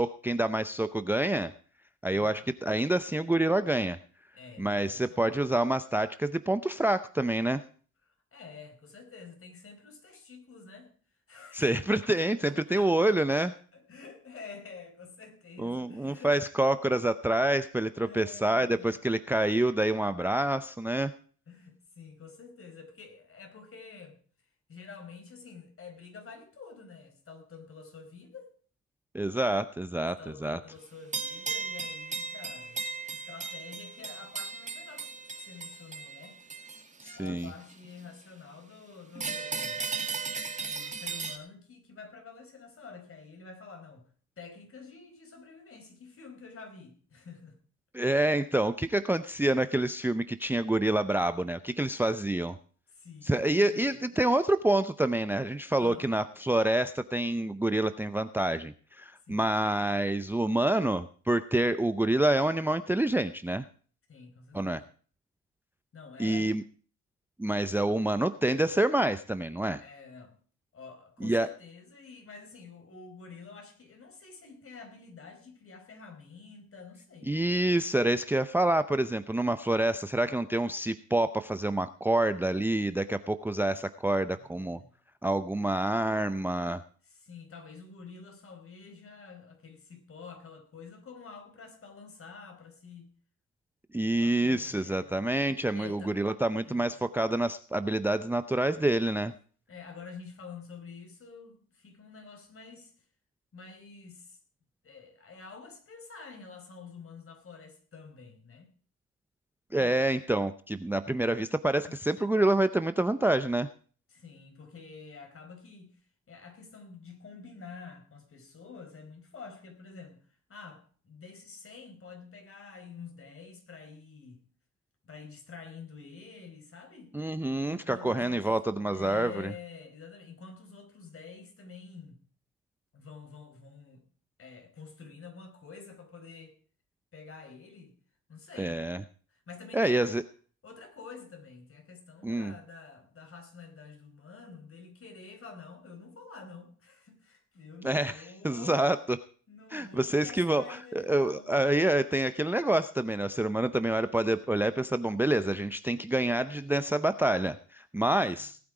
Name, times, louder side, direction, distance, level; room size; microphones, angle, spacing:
voice 1, 0.0-1.5 2.0-4.0 4.6-7.6 11.5-13.5 15.6-21.1 29.1-30.6 37.0-37.5 47.9-52.6 53.2-63.7 64.5-64.8 66.2-66.6 67.4-69.8 71.2-71.5 77.3-84.8 85.2-86.8 93.9-99.3 109.7-113.7 127.1-129.5 138.6-139.0 139.7-140.2 142.2-142.5 147.8-148.1 148.4-149.0 149.7-150.6 150.9-158.6, right 1 dB, 5° right, 0.6 m, -27 dB
voice 2, 2.1-2.5 4.3-5.2 8.0-10.9 11.3-11.6 11.9-13.2 13.7-16.3 18.0-18.9 21.5-24.2 24.7-28.5 30.2-32.8 33.1-35.1 35.4-36.4 37.1-39.8 40.7-44.1 44.4-47.6 52.9-54.0 55.8-56.1 59.3-59.5 64.1-64.8 65.9-66.5 69.8-70.3 70.7-77.3 84.3-84.9 87.0-93.1 94.2-95.1 95.7-96.3 96.6-97.1 99.7-102.9 103.5-104.4 104.8-108.7 109.8-110.0 111.8-112.0 114.1-116.0 116.3-120.2 120.5-124.4 125.0-127.1 127.7-128.4 128.9-132.2 132.9-134.0 134.4-136.5 137.1-137.9 138.3-138.8 139.3-140.2 140.6-148.9 149.5-151.6 158.4-158.5, left 5 dB, 45° left, 4.5 m, -48 dB
sound 1, 31.1-37.9 39.1-41.4, right 4 dB, 25° right, 2.0 m, -36 dB
19.0 x 8.7 x 4.9 m
cardioid pair, 90°, 30 cm